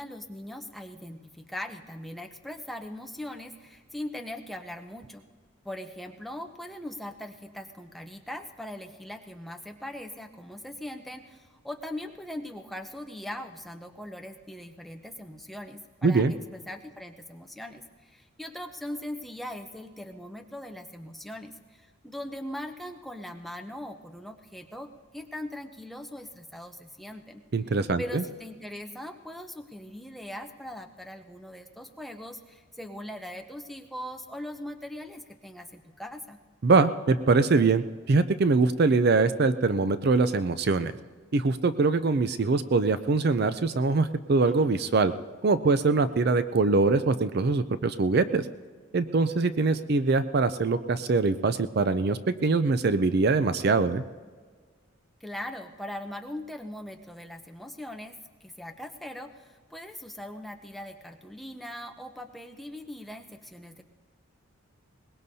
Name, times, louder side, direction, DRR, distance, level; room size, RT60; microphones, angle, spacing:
voice 1, 0.0-5.2 5.6-27.4 28.0-36.4 55.2-63.8, left 1 dB, ahead, 4 dB, 0.7 m, -40 dB
voice 2, 16.0-16.3 27.5-28.2 36.6-40.9 41.3-45.1 45.4-48.5 48.9-54.0, right 3 dB, 50° right, 12 dB, 0.4 m, -23 dB
22.0 x 19.5 x 2.8 m, 1.5 s
head